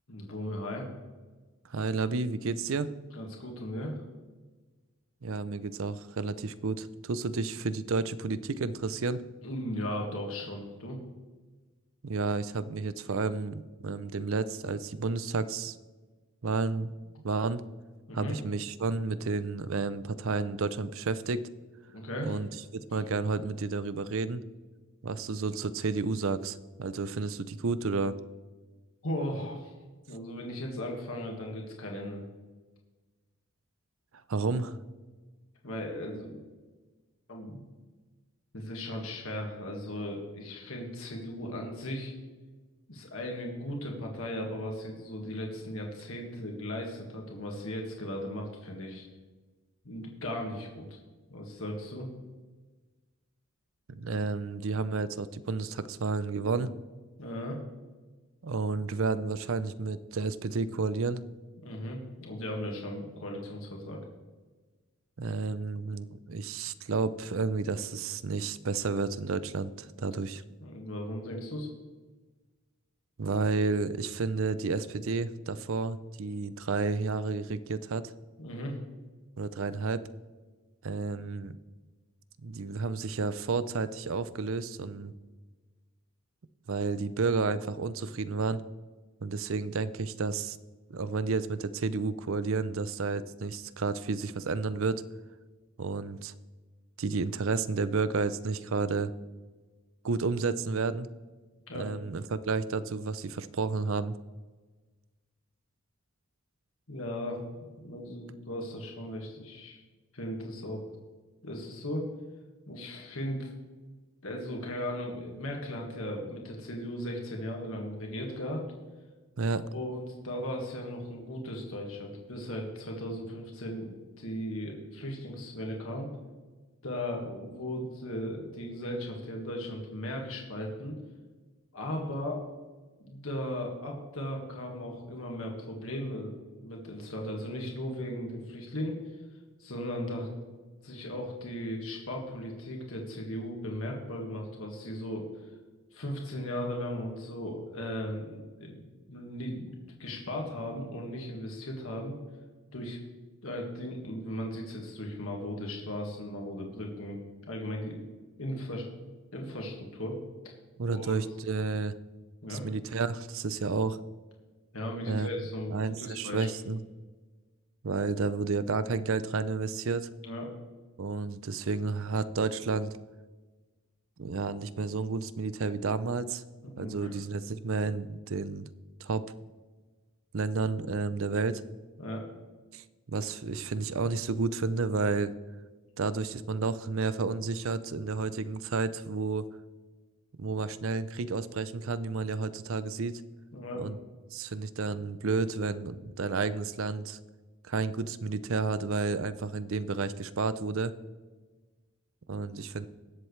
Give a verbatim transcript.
Wumme, hi, Hi Labi, wie geht's dir? ganz gut und mir. Ja, mir geht's auch relativ gut. Tust du dich für die deutsche Politik interessieren? Mm, Ja, doch schon. Du? Ja, ich habe mich jetzt vor allem ähm, demnächst, als die Bundestagswahlen waren, habe ich Mhm. mich schon mit den ähm, Parteien in Deutschland beschäftigt Okay. und ich würde mal gern heute mit dir darüber reden, was du so zur C D U sagst. Also findest du die gut oder? Oh. Also wenn ich jetzt anfange, dann gibt's kein Ende. Warum? Weil, also, ähm, das ist schon schwer. Also ich finde, C D U an sich ist eine gute Partei, aber was sie so die letzten Jahrzehnte geleistet hat und was sie jetzt gerade macht, finde ich gar nicht gut. Was sagst du? Ähm, die haben ja jetzt auch die Bundestagswahlen gewonnen Ja. und werden wahrscheinlich mit der S P D koalieren. Mhm. Und die haben ja schon einen Koalitionsvertrag. Ähm, ich glaube irgendwie, dass es nicht besser wird in Deutschland dadurch, Warum denkst du's? weil ich finde, die S P D davor, die drei Jahre regiert hat, Mhm. oder dreieinhalb, ähm, die haben sich ja vorzeitig aufgelöst und weil die Bürger einfach unzufrieden waren. Und deswegen denke ich, dass, auch wenn die jetzt mit der C D U koalieren, dass da jetzt nicht gerade viel sich was ändern wird und die die Interessen der Bürger jetzt nicht gerade gut umsetzen werden, Ja. ähm, im Vergleich dazu, was sie versprochen haben. Ja, also du hast da schon recht. Ich finde es auch, das ist so. Ich finde, also keine Ahnung, Merkel hat ja mit der C D U sechzehn Jahre lang regiert gehabt. Ja, Und da war es ja noch ein gutes Deutschland, bis halt zwanzig fünfzehn die Flüchtlingswelle kam. Da wurde die Gesellschaft ja in Deutschland mehr gespalten. Aber da, ab da kamen auch immer mehr Probleme mit ins Land. Also nicht nur wegen den Flüchtlingen, sondern da hat sich auch die Sparpolitik der C D U bemerkbar gemacht, was sie so fünfzehn Jahre lang und so ähm, nie gespart haben und nicht investiert haben. Durch halt Ding, man sieht es jetzt durch marode Straßen, marode Brücken, allgemein die Infra Infrastruktur. oder durch Und äh, das ja. Militär, das ist ja auch Ja, äh, Militär ist so ein eins der gutes Beispiel. Schwächsten, weil da wurde ja gar kein Geld rein investiert Ja, und deswegen hat Deutschland ja nicht mehr so ein gutes Militär wie damals. Also die sind jetzt nicht mehr in den Top-Ländern ähm, der Welt. ja, Was ich finde ich auch nicht so gut finde, weil dadurch ist man noch mehr verunsichert in der heutigen Zeit, wo, wo mal schnell ein Krieg ausbrechen kann, wie man ja heutzutage sieht. ja, Und das finde ich dann blöd, wenn dein eigenes Land kein gutes Militär hat, weil einfach in dem Bereich gespart wurde. Und ich finde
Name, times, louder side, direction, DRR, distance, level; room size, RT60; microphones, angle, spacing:
voice 1, 0.1-0.9 3.1-4.0 9.4-11.0 18.1-18.4 21.9-22.4 22.9-23.0 29.0-29.7 30.1-32.2 35.6-36.4 37.3-37.6 38.5-42.1 42.9-49.1 49.8-51.0 51.3-52.1 57.2-57.6 61.6-64.0 70.0-70.1 70.6-71.7 78.4-78.8 101.7-101.9 106.9-107.4 107.7-109.8 110.1-110.8 111.4-112.1 112.7-113.5 114.2-118.6 119.7-126.1 126.8-130.9 131.7-132.4 133.0-136.3 136.6-139.2 139.6-140.3 140.8-145.5 145.9-149.7 150.0-152.2 152.7-153.0 153.4-157.2 157.5-158.0 158.4-158.8 159.3-160.5 160.9-161.2 162.4-162.6 164.7-166.5 170.2-170.5 176.8-177.2 182.0-182.2 193.5-193.8, equal, 70° left, 0 dB, 1.9 m, -37 dB
voice 2, 1.7-2.9 5.2-9.2 12.0-15.8 16.4-16.9 17.2-17.6 18.1-21.5 22.2-22.5 22.7-24.4 25.0-28.2 34.3-34.8 53.9-56.7 58.4-61.2 65.2-70.4 73.2-78.1 79.4-80.0 80.8-81.6 82.4-85.1 86.7-88.6 89.2-90.6 90.9-95.0 95.8-96.3 97.0-99.1 100.0-101.1 101.7-104.2 119.4-119.6 160.8-161.9 162.5-164.0 165.1-165.3 165.7-166.8 167.8-170.1 171.0-173.0 174.2-176.4 176.8-178.7 179.0-179.3 180.3-181.6 182.7-185.3 186.0-189.5 190.4-193.2 193.8-194.0 194.3-197.2 197.6-200.9 202.3-202.9, right 4 dB, 65° right, 15 dB, 0.5 m, -31 dB
19.5 x 7.8 x 3.3 m, 1.3 s
head